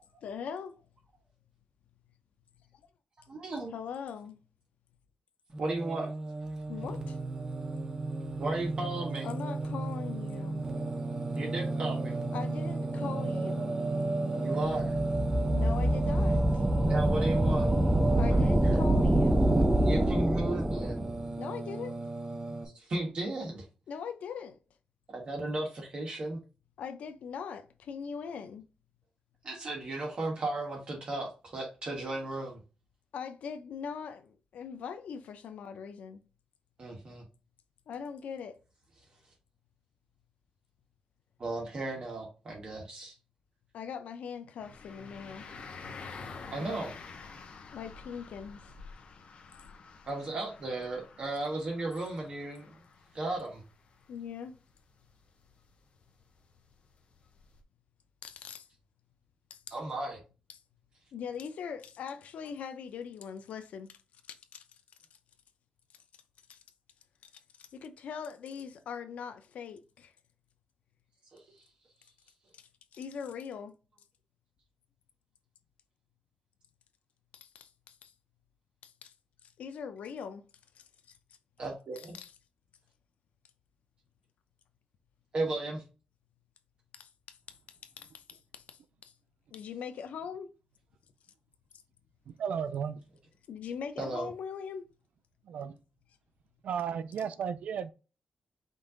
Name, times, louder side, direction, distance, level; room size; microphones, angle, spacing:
voice 1, 0.2-0.7 2.7-2.8 3.7-4.4 6.7-7.2 9.2-10.6 12.3-13.8 15.5-16.6 18.1-19.5 21.3-22.0 23.9-24.6 26.8-28.7 33.1-36.2 37.9-38.6 43.7-45.5 47.7-48.7 54.1-54.6 58.2-58.7 59.5-59.7 60.5-60.6 61.1-64.0 64.3-64.7 66.5-66.6 67.2-70.1 72.5-73.7 77.3-78.1 78.8-79.1 79.4-80.4 80.7-81.2 81.9-82.3 86.9-89.1 89.5-90.5 93.5-94.9, left 7 dB, 85° left, 0.6 m, -41 dB
voice 2, 3.3-3.7 5.6-6.1 8.4-9.3 11.4-12.2 14.3-14.9 16.8-17.7 18.3-18.8 19.8-21.0 22.7-23.6 25.1-26.4 29.4-32.6 36.8-37.2 41.4-43.1 46.5-46.9 50.1-52.7 53.1-53.6 59.7-60.2 71.3-71.4 81.6-82.1 85.3-85.8 94.0-94.3, right 2 dB, 45° right, 1.3 m, -35 dB
Singing, 5.5-22.6, right 2 dB, 30° right, 1.0 m, -33 dB
sound 1, 14.7-21.2, right 1 dB, 5° right, 0.4 m, -26 dB
sound 2, 44.6-57.6, left 4 dB, 55° left, 0.9 m, -49 dB
voice 3, 92.3-93.0 95.5-95.8 96.6-97.9, right 7 dB, 75° right, 0.4 m, -34 dB
5.3 x 2.6 x 3.8 m
cardioid pair, 115°, 2 cm